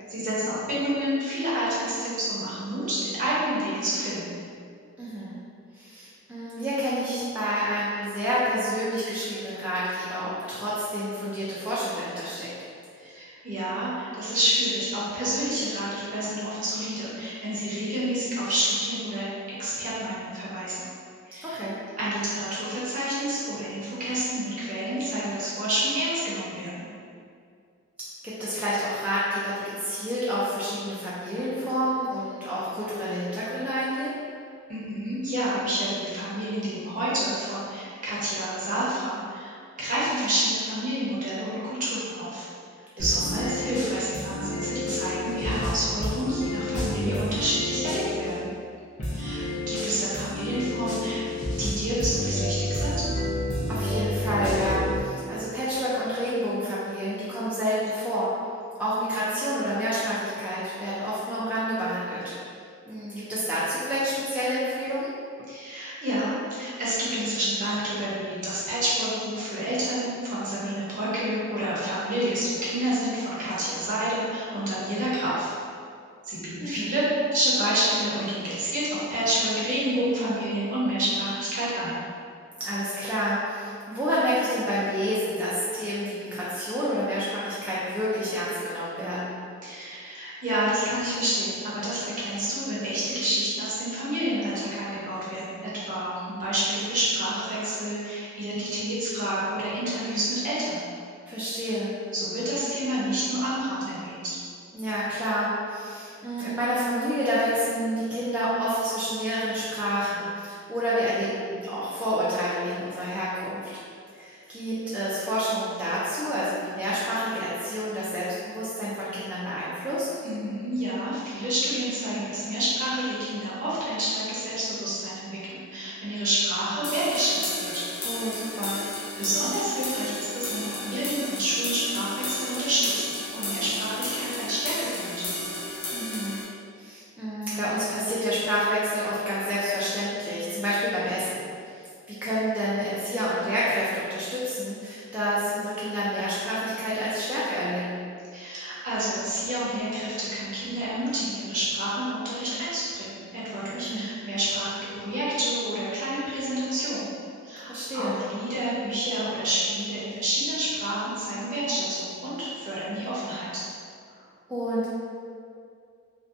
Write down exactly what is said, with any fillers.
Sie setzen auf Bindungen, viele Alltagstipps und machen Mut, den eigenen Weg zu finden. Hm, wie erkenne ich bei einem sehr persönlich geschriebenen Ratgeber, ob trotzdem fundierte Forschung dahinter steckt? Ja, das ist schwierig. Auch persönliche Ratgeber sind oft solide, wenn sie regelmäßig auf Studien oder Expertenmeinungen verweisen. Okay. Ein Literaturverzeichnis oder Infokästen mit Quellen zeigen, dass Forschung ernst genommen werden. Gibt es vielleicht auch Ratgeber, die gezielt auf verschiedene Familienformen und auch kulturelle Hintergründe eingehen? Mhm. Ja, Bücher wie Familienleben heute von Katja Safran greifen verschiedene Familienmodelle und Kulturen auf. Besonders Interessant. hilfreich sind Ansätze, die zeigen, wie Herausforderungen je nach Familie unterschiedlich erlebt werden. Gibt es denn Familienformen, die dir besonders wichtig sind? Auf jeden Fall, ja. Also Patchwork- und Regenbogenfamilien, die kommen selten vor. Auch Migration oder Mehrsprachigkeit werden oft nur am Rande behandelt. Hm, gibt es dazu vielleicht spezielle Empfehlungen? Ja, es gibt inzwischen Ratgeber wie Das Patchwork-Buch für Eltern von Sabine Bröcke oder Families, wo Kinder sind von Katja Seide und Daniela Graf. Sie bieten Mhm. viele praktische Beispiele und gehen gezielt auf Patchwork, Regenbogenfamilien und Mehrsprachigkeit ein. Alles klar. Woran merke ich denn beim Lesen, dass Themen wie Migration oder Mehrsprachigkeit wirklich ernst genommen werden? Ja, das kann ich verstehen, aber das erkennst du, wenn echte Geschichten aus dem Familienalltag eingebaut werden, etwa Beispiele für Sprachwechsel, Identitätsfragen oder Interviews mit Eltern. Verstehe. So wird das Thema nicht nur am Rand erwähnt. Ja, klar. Hm, in meiner Familie, da wechseln die Kinder oft zwischen mehreren Sprachen oder wir erleben auch Vorurteile wegen unserer Herkunft. Gibt es Forschung dazu, also wie mehrsprachige Erziehung das Selbstbewusstsein von Kindern beeinflusst? Mhm, ja, viele Studien zeigen, dass mehrsprachige Kinder oft ein starkes Selbstbewusstsein entwickeln, wenn ihre Sprache wertgeschätzt wird. Oh, super. Besonders hilfreich ist es, wenn Familien und Schulen Sprachwechsel unterstützen und Mehrsprachigkeit als Stärke vermitteln. Mhm. Hm, bei uns passiert der Sprachwechsel oft ganz selbstverständlich, zum Beispiel beim Essen. Wie können denn Erzieher und Lehrkräfte unterstützen, dass unsere Kinder Mehrsprachigkeit als Stärke erleben? Also Erzieher und Lehrkräfte können Kinder ermutigen, ihre Sprache im Unterricht einzubringen, etwa durch Mhm. mehrsprachige Projekte oder kleine Präsentationen. Verstehe. Auch Lieder, Bücher oder Spiele in verschiedenen Sprachen zeigen Wertschätzung und fördern die Offenheit. Und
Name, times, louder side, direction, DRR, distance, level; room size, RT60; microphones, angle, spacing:
voice 1, 0.1-4.4 13.0-19.3 19.6-20.9 21.2-21.6 22.0-26.9 34.7-42.4 43.0-48.5 49.1-51.3 51.6-53.0 65.5-75.5 76.2-82.0 89.6-100.8 102.1-104.4 120.2-127.8 128.2-128.3 129.2-135.4 148.3-157.1 157.4-163.6, right 1 dB, 40° right, -8 dB, 0.7 m, -29 dB
voice 2, 5.0-5.4 5.7-12.5 21.4-21.8 28.2-34.1 43.0-43.1 43.3-43.5 53.7-58.3 58.8-62.2 62.9-65.1 76.6-76.9 82.6-89.3 101.3-101.9 104.7-113.6 114.2-120.1 128.0-128.9 135.9-136.4 136.8-141.5 142.1-148.0 153.7-154.1 157.7-158.2 164.5-164.8, equal, 10° right, -10 dB, 0.3 m, -29 dB
sound 1, 43.0-48.3 49.0-55.0, left 1 dB, 40° left, 0.6 m, -30 dB
sound 2, 126.8-136.4, left 2 dB, 85° left, 0.6 m, -34 dB
2.6 x 2.1 x 2.4 m, 2.3 s
head